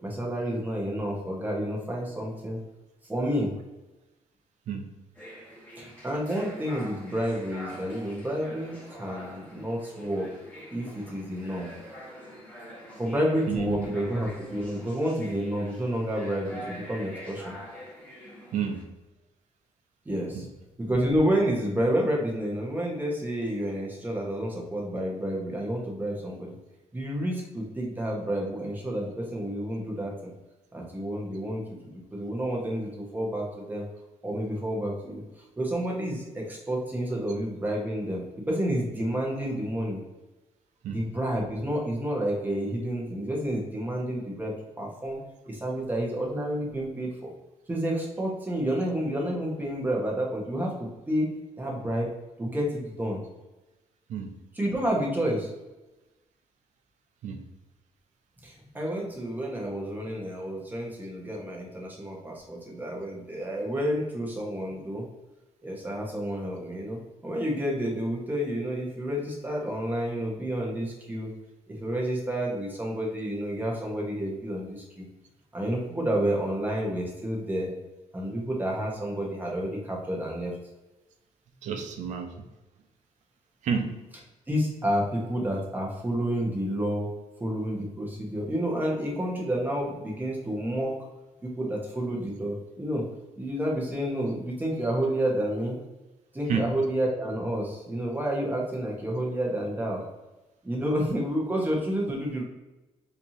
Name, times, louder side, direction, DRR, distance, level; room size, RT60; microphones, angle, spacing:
voice 1, 0.0-2.6 3.1-3.5 5.8-10.3 10.7-11.7 13.0-17.5 20.0-20.4 20.8-26.5 26.9-30.3 30.7-33.8 34.2-35.2 35.6-40.0 40.9-45.2 45.5-47.3 47.7-51.3 51.6-52.1 52.4-53.2 54.6-55.5 58.4-65.0 65.6-71.3 71.7-75.0 75.5-77.7 78.1-80.5 84.5-87.1 87.4-90.9 91.4-93.0 93.4-95.8 96.3-100.0 100.6-102.4, equal, 15° right, -2 dB, 1.1 m, -30 dB
sound 1, 5.1-18.8, equal, 15° left, 1.3 m, -45 dB
voice 2, 13.5-13.9 18.5-18.9 20.3-20.5 40.8-41.1 54.1-54.4 57.2-57.5 81.6-82.5 83.6-84.0 96.5-96.7, right 6 dB, 80° right, 5 dB, 0.6 m, -30 dB
4.3 x 2.9 x 2.8 m, 1.1 s
cardioid pair, 125°, 12 cm